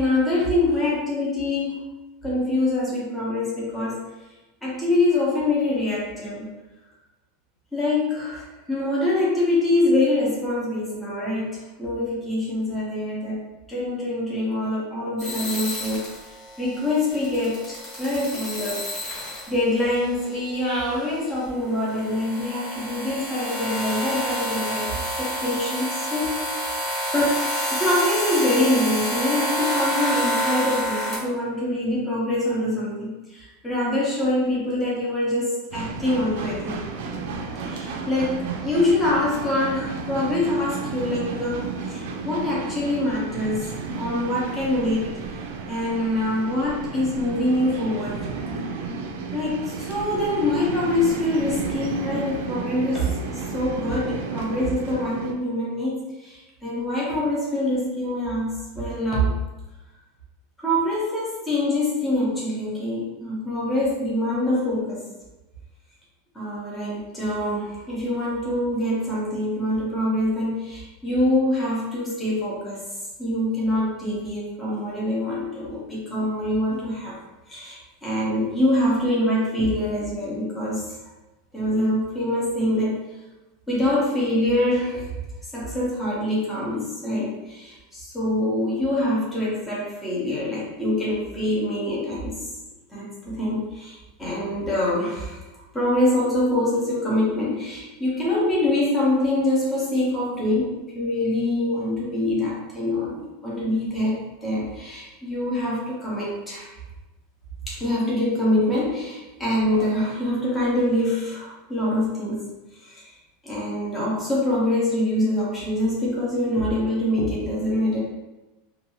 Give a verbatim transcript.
Another thing where activity confuse us with progress because activity is often very reactive. Like modern activity is very response based now, right? Notifications are there that ring, ring, ring all of all of the time. So requests we get, right? And uh, deadlines we are always talking about deadlines. We have to do this by the deadline, that by the deadline, expectations. So, but progress is very limited. We have to come from inside of this if you want to really progress onto something, rather showing people that you are just acting on it. Like you should ask or always ask you like uh, what actually matters, on what can wait, and uh, what is moving you forward. Right. So then why progress feel risky? Right? If progress is so good, if progress is the one thing human needs, then why progress feel risky? You may ask. Well, uh, progress is changes thing actually. Okay. Uh, progress demand the focus. Uh, right. Um, if you want to get something, if you want to progress, then you have to stay focused. You cannot deviate from whatever you want to become or you want to have. And you have to invite failure as well because there was a famous thing that without failure, success hardly comes, right? So you have to accept failure. Like you can fail many times. That's the thing. And um, progress also forces your commitment. You cannot be doing something just for sake of doing. If you really want to be that thing or want to be there, then you have to commit. You have to give commitment, and uh, you have to kind of live a lot of things. And also, progress reduces options. Just because you are not able to make it doesn't matter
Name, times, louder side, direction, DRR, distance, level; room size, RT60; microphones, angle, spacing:
voice 1, 0.0-1.9 2.2-4.1 4.6-6.5 7.7-13.4 13.7-16.1 16.6-18.9 19.5-24.9 25.2-26.4 26.7-26.9 27.1-36.9 37.6-45.1 45.7-48.3 49.3-59.4 60.6-65.0 66.3-72.8 73.2-77.2 77.5-80.9 81.5-83.0 83.7-85.1 85.5-92.4 92.9-95.4 95.7-106.7 107.7-112.4 112.8-113.1 113.4-118.0, left 1 dB, 5° left, -7 dB, 0.7 m, -25 dB
sound 1, 15.2-31.2, equal, 30° left, 1.1 m, -29 dB
sound 2, 35.7-55.3, right 4 dB, 70° right, 0.4 m, -32 dB
2.6 x 2.3 x 3.0 m, 1.1 s
supercardioid pair, 165°, 0 cm